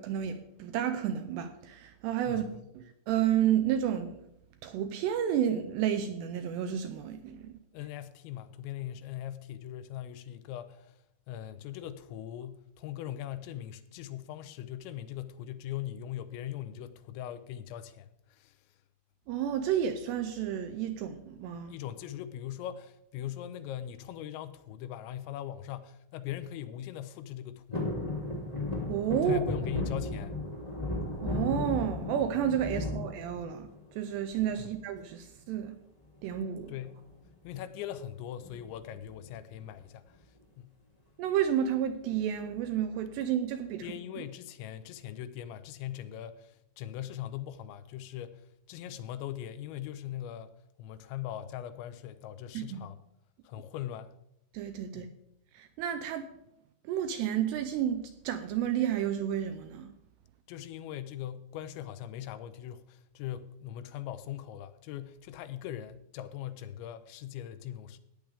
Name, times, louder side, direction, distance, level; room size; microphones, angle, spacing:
voice 1, 0.0-4.2 4.6-7.5 19.3-21.8 28.9-29.4 31.2-33.7 34.0-35.8 36.2-36.7 41.2-43.9 52.5-52.8 54.5-55.1 55.5-56.3 56.9-59.9, right 9 dB, 85° right, 2.5 m, -31 dB
voice 2, 2.3-2.7 7.7-11.0 11.3-18.6 21.7-27.9 29.2-30.3 32.7-32.9 34.6-34.7 36.7-37.0 37.4-40.2 40.6-40.7 43.8-50.5 50.8-53.0 53.4-54.2 54.9-55.2 60.5-68.0, left 11 dB, 80° left, 2.8 m, -40 dB
sound 1, 27.7-33.9 34.3-34.9 36.2-36.6 36.9-37.0 37.2-37.6 38.4-39.3 39.8-39.9, left 2 dB, 55° left, 0.4 m, -35 dB
14.0 x 9.6 x 3.5 m
omnidirectional pair, 5.4 m